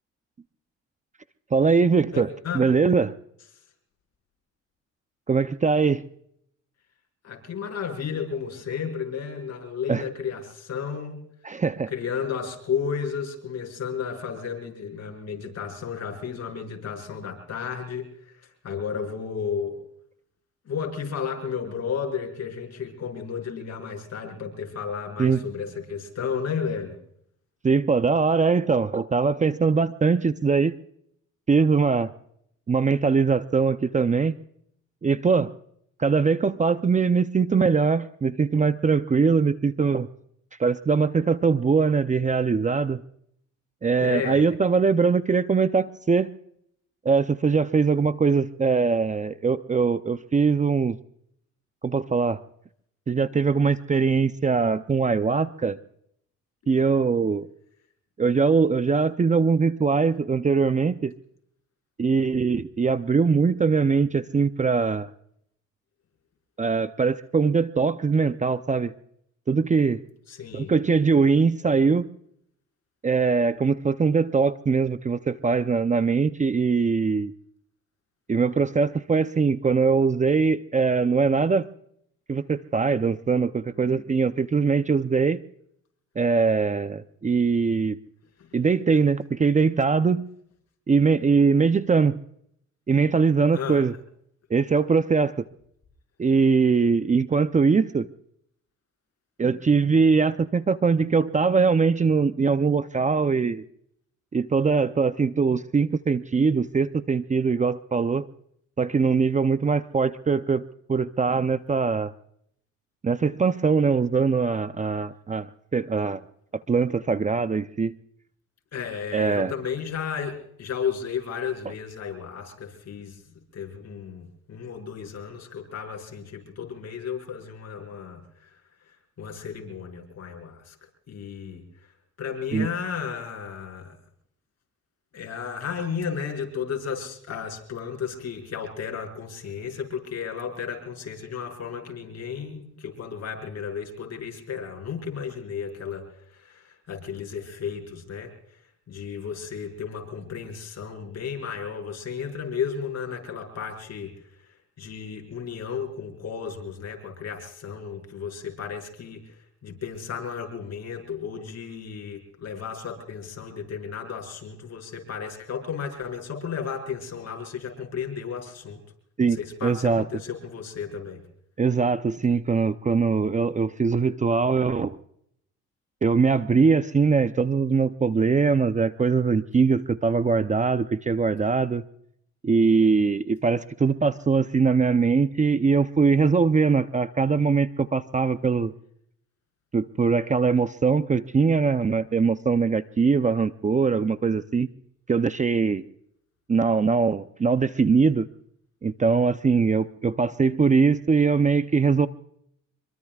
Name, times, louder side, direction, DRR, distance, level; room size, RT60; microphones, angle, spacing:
voice 1, 1.5-2.3 2.5-3.1 5.3-6.0 9.9-10.0 11.5-11.9 25.2-25.4 27.6-30.8 31.5-32.1 32.7-34.4 35.0-35.5 36.0-40.1 40.6-43.0 43.8-46.3 47.0-51.0 51.8-52.4 53.1-55.8 56.7-57.5 58.2-61.1 62.0-65.1 66.6-68.9 69.5-70.0 70.5-72.1 73.0-77.3 78.3-81.7 82.3-85.4 86.2-88.0 88.5-90.2 90.9-92.2 92.9-93.9 94.5-95.3 96.2-98.1 99.4-103.6 104.3-108.2 108.8-110.6 110.9-112.1 113.0-116.2 116.7-117.9 119.1-119.5 132.5-132.7 169.2-169.4 169.6-170.0 171.6-175.0 176.0-181.8 182.4-188.7 189.7-194.7 195.1-195.8 196.5-198.3 198.8-202.1, right 5 dB, 25° right, 12 dB, 0.6 m, -22 dB
voice 2, 2.1-2.6 7.2-11.2 11.9-19.8 20.6-27.0 44.0-44.6 70.3-70.7 88.4-88.5 93.5-93.8 118.7-128.6 128.8-130.8 131.1-131.9 132.2-134.0 135.1-168.8 169.2-171.2, left 7 dB, 60° left, 2 dB, 5.6 m, -33 dB
25.5 x 23.0 x 2.4 m, 0.70 s
cardioid pair, 90°, 30 cm